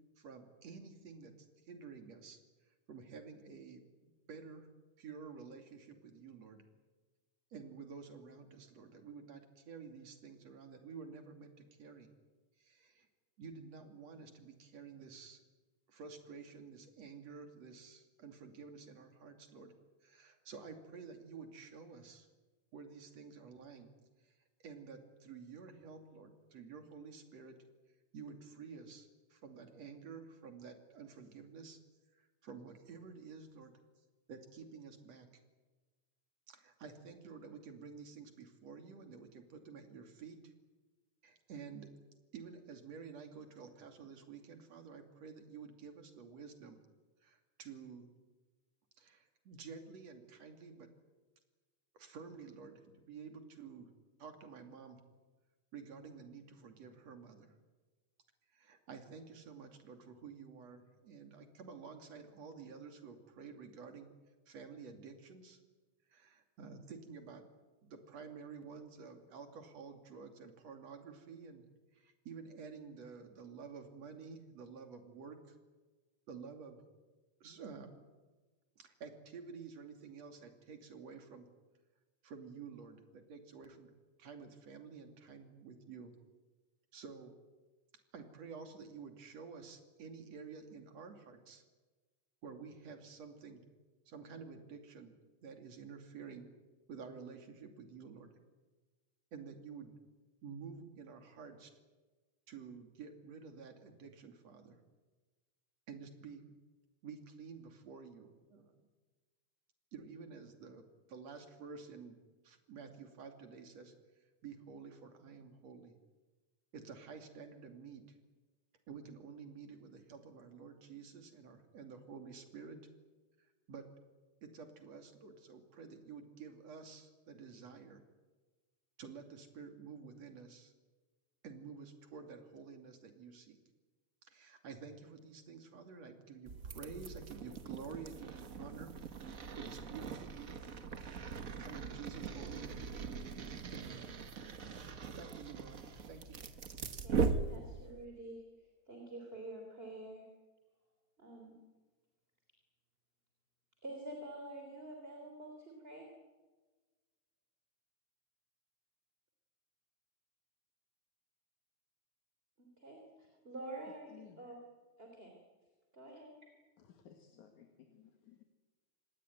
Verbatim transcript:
from anything that's hindering us from having a better, pure relationship with you, Lord, and with those around us, Lord, that we would not carry these things around that we were never meant to carry. You did not want us to be carrying this frustration, this anger, this unforgiveness in our hearts, Lord. So I pray that you would show us where these things are lying, and that through your help, Lord, through your Holy Spirit, you would free us from that anger, from that unforgiveness, from whatever it is, Lord, that's keeping us back. I thank you, Lord, that we can bring these things before you and that we can put them at your feet. And even as Mary and I go to El Paso this weekend, Father, I pray that you would give us the wisdom to gently and kindly, but firmly, Lord, to be able to talk to my mom regarding the need to forgive her mother. I thank you so much, Lord, for who you are. And I come alongside all the others who have prayed regarding family addictions, uh, thinking about the primary ones of alcohol, drugs, and pornography, and even adding the, the love of money, the love of work, the love of uh, activities or anything else that takes away from, from you, Lord, that takes away from time with family and time with you. So I pray also that you would show us any area in our hearts where we have something, some kind of addiction that is interfering with our relationship with you, Lord, and that you would move in our hearts to get rid of that addiction, Father, and just be be clean before you. Uh, you know, even as the the last verse in Matthew five today says, "Be holy, for I am holy." It's a high standard to meet, and we can only meet it with the help of our Lord Jesus and our and the Holy Spirit. But it's up to us, Lord. So pray that you would give us the desire to let the Spirit move within us and move us toward that holiness that you seek. I thank you for these things, Father. I give you praise. I give you glory. I give you honor for this beautiful evening. In Jesus' holy name. Thank you, Lord. Thank you. Thank you, Pastor Rudy. Thank you for your prayer. Um, Isabel, are you available to pray? Okay. Laura, are you? Oh, okay. Go ahead. Sorry.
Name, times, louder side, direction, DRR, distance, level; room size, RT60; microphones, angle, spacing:
voice 1, 0.2-2.4 2.9-4.7 5.0-6.6 7.5-12.1 12.6-13.1 13.4-15.4 15.9-19.7 20.0-22.3 22.7-23.9 24.2-24.4 24.6-27.6 28.1-31.8 32.1-33.7 34.3-35.3 36.5-40.5 41.2-41.9 42.3-46.8 47.2-48.1 49.0-50.9 51.9-53.9 54.2-55.0 55.7-57.5 58.5-64.1 64.5-65.6 66.1-67.4 67.8-71.6 71.9-75.6 76.3-76.9 77.4-77.9 78.8-81.5 82.2-83.9 84.2-86.1 86.9-87.4 88.1-91.6 92.4-93.6 94.1-95.1 95.4-96.5 96.9-98.3 99.3-99.9 100.4-101.7 102.5-104.8 105.9-106.5 107.0-108.8 109.9-112.2 112.4-113.9 114.4-116.0 116.7-118.0 118.9-122.8 123.4-123.9 124.4-128.0 129.0-130.7 131.4-133.6 134.2-138.9 139.6-141.0 141.4-142.9 143.7-144.1 144.7-146.4, right 5 dB, 60° right, 5 dB, 3.8 m, -51 dB
sound 1, 136.4-148.0, right 5 dB, 75° right, 0.7 m, -40 dB
voice 2, 147.0-148.4 148.9-150.2 151.2-151.5 153.8-156.1 162.6-164.6 165.0-165.3 165.9-166.3, right 2 dB, 20° right, 2 dB, 3.4 m, -48 dB
voice 3, 164.1-164.5 166.8-168.4, left 9 dB, 75° left, 4 dB, 3.3 m, -59 dB
26.5 x 19.5 x 9.4 m, 1.3 s
omnidirectional pair, 3.5 m